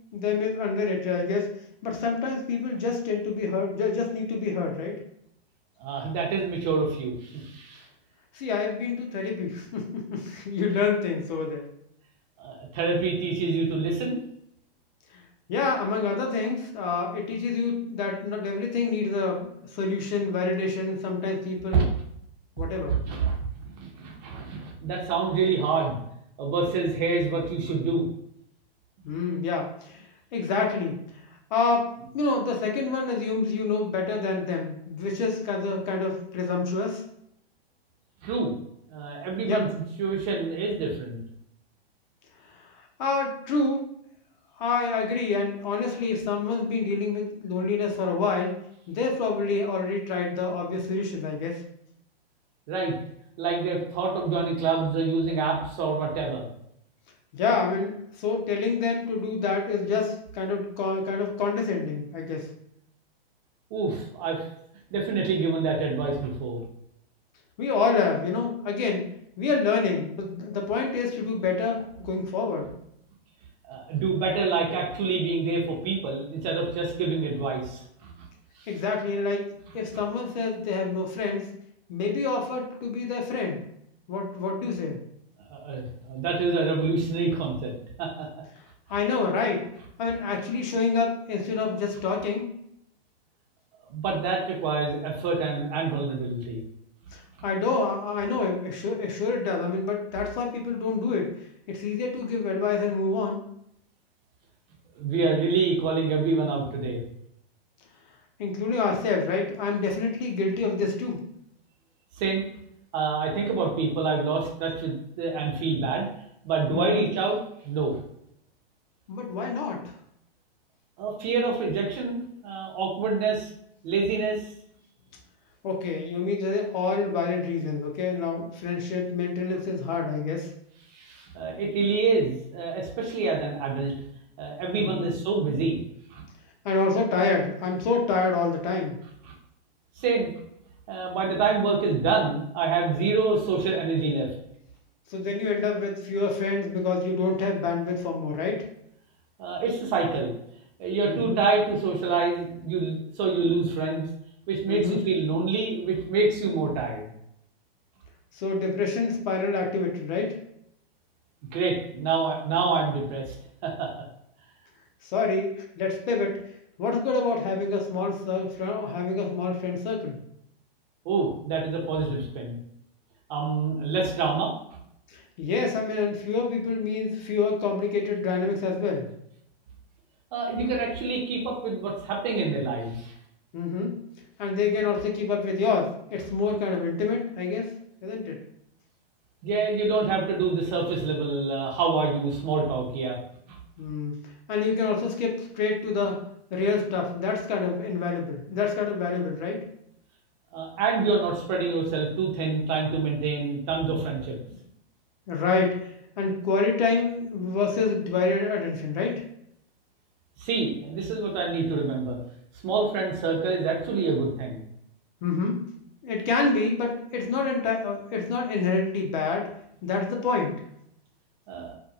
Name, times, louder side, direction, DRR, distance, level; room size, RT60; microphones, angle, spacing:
voice 1, 0.1-1.5 1.8-5.0 8.3-11.7 15.1-15.2 15.5-21.9 22.6-23.0 29.0-31.2 31.5-37.0 39.4-39.7 43.0-43.8 44.6-48.6 48.9-51.6 57.3-62.5 67.6-72.7 74.6-74.7 78.7-81.5 81.9-83.6 84.1-85.0 88.9-89.7 90.0-92.5 97.1-101.4 101.7-103.4 108.4-111.2 116.7-117.0 119.1-119.9 125.6-130.5 134.8-135.1 136.6-139.0 145.1-148.6 151.1-151.4 154.7-155.0 158.3-160.4 165.0-166.4 166.8-170.2 175.1-179.1 183.5-184.0 184.4-187.7 188.0-188.4 193.8-194.2 194.5-199.7 205.3-205.9 206.2-209.2 215.2-215.6 216.0-219.5 219.8-220.6, left 4 dB, 45° left, 1 dB, 0.7 m, -27 dB
voice 2, 5.8-7.8 12.4-14.2 21.7-21.8 22.9-23.3 23.8-26.0 26.4-28.0 38.2-38.5 38.9-39.7 40.0-41.2 52.7-52.9 53.4-56.5 63.7-64.5 64.9-66.6 73.7-78.1 78.6-78.7 85.5-87.7 88.0-88.3 93.9-96.6 105.0-107.0 112.2-112.4 112.9-116.1 116.4-117.4 117.6-118.0 121.0-123.5 123.8-124.4 130.9-133.9 134.4-135.8 136.1-136.2 140.0-140.3 140.9-144.3 149.4-150.3 150.8-154.1 154.5-157.1 161.5-163.3 163.6-163.9 171.0-172.6 173.3-174.5 180.3-183.1 189.4-193.2 200.5-204.4 210.4-212.2 212.6-214.6 221.5-221.7, right 4 dB, 45° right, -1 dB, 0.9 m, -27 dB
2.5 x 2.5 x 2.7 m, 0.72 s
hypercardioid pair, 125°, 31 cm